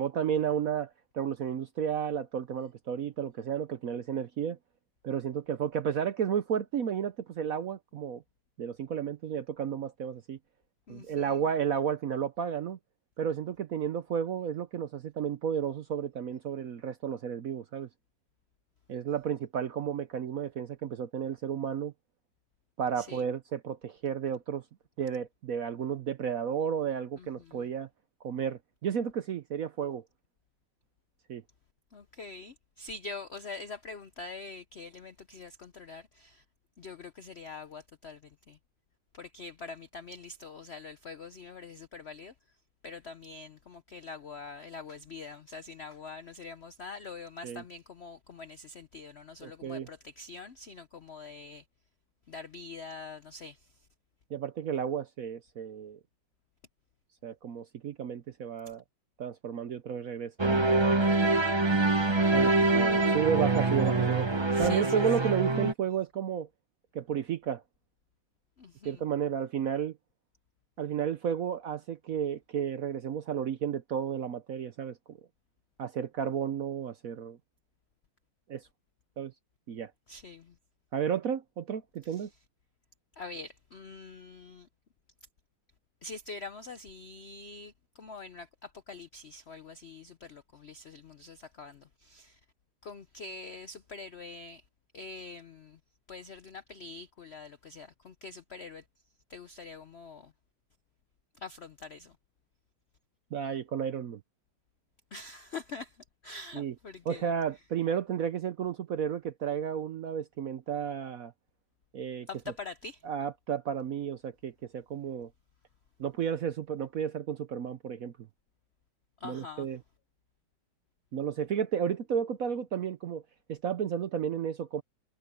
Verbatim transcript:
también a una revolución industrial, a todo el tema de lo que está ahorita, lo que sea, ¿no? Que al final es energía, pero siento que el fuego, que a pesar de que es muy fuerte, imagínate pues el agua, como de los cinco elementos, ya tocando más temas así, sí. el agua, el agua al final lo apaga, ¿no? Pero siento que teniendo fuego es lo que nos hace también poderosos sobre también sobre el resto de los seres vivos, ¿sabes? Es la principal como mecanismo de defensa que empezó a tener el ser humano para sí. poderse proteger de otros, de, de, de algún depredador o de algo que nos podía comer. Yo siento que sí, sería fuego. Sí. Ok. Sí, yo, o sea, esa pregunta de qué elemento quisieras controlar, yo creo que sería agua totalmente. Porque para mí también, listo, o sea, lo del fuego sí me parece súper válido, pero también como que el agua, el agua es vida, o sea, sin agua no seríamos nada. Lo veo más sí. también como, como en ese sentido, ¿no? No solo okay. como de protección, sino como de dar vida, no sé. Y aparte que el agua se, se o sea, como cíclicamente se va transformando y otra vez regresa. Sube, baja, sube, baja, sube. Para sí, mí el fuego, sí, lo que me gusta del fuego es como que purifica, de uh-huh. cierta manera. Al final, al final el fuego hace que, que regresemos al origen de todo de la materia, ¿sabes? Como hacer carbono, hacer eso, ¿sabes? Y ya. Sí. A ver, ¿otra? ¿Otra que tengas? A ver, mmm, si estuviéramos así como en un apocalipsis o algo así súper loco, listo, el mundo se está acabando, ¿con qué superhéroe, eh, puede ser de una película, de lo que sea, con qué superhéroe te gustaría como afrontar eso? Ay, con Iron Man. Sí. O sea, primero tendría que ser con un superhéroe que traiga una vestimenta eh, que apta sea, para ti, apta para mí, o sea, que, que sea como, no pudiera ser super, no pudiera estar con Superman, por ejemplo. No Ajá. lo sé, no lo sé. Fíjate, ahorita te voy a contar algo también, como estaba pensando también en eso, como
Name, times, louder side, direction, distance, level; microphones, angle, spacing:
voice 1, 0.0-4.6 5.0-8.2 8.6-10.4 10.9-12.8 13.2-17.9 18.9-21.9 22.8-24.6 25.0-27.9 28.2-30.0 31.3-31.4 47.4-47.6 49.4-49.9 54.3-56.0 57.2-58.8 59.2-60.7 62.3-64.3 64.6-66.5 66.9-67.6 68.8-70.0 70.8-75.2 75.8-77.4 78.5-78.7 79.2-79.3 79.7-79.9 80.9-82.3 103.3-104.2 106.5-106.8 107.0-111.3 111.9-112.3 113.0-115.3 116.0-118.1 119.2-119.8 121.1-123.2 123.5-124.8, right 8 dB, 65° right, 0.9 m, -32 dB
voice 2, 10.9-11.4 23.0-23.2 27.5-27.6 31.9-36.4 36.8-38.2 38.5-38.6 39.1-42.3 42.8-51.6 52.3-53.6 64.5-64.8 68.6-69.0 80.1-80.5 83.2-84.7 86.0-87.7 88.0-92.3 92.8-94.6 94.9-95.8 96.1-98.8 99.3-100.3 101.4-102.1 105.1-105.9 106.2-107.2 112.3-113.0 119.2-119.7, left 4 dB, 70° left, 0.6 m, -44 dB
Renaissance Strings, 60.4-65.7, right 2 dB, 25° right, 0.5 m, -25 dB
omnidirectional pair, 2.2 m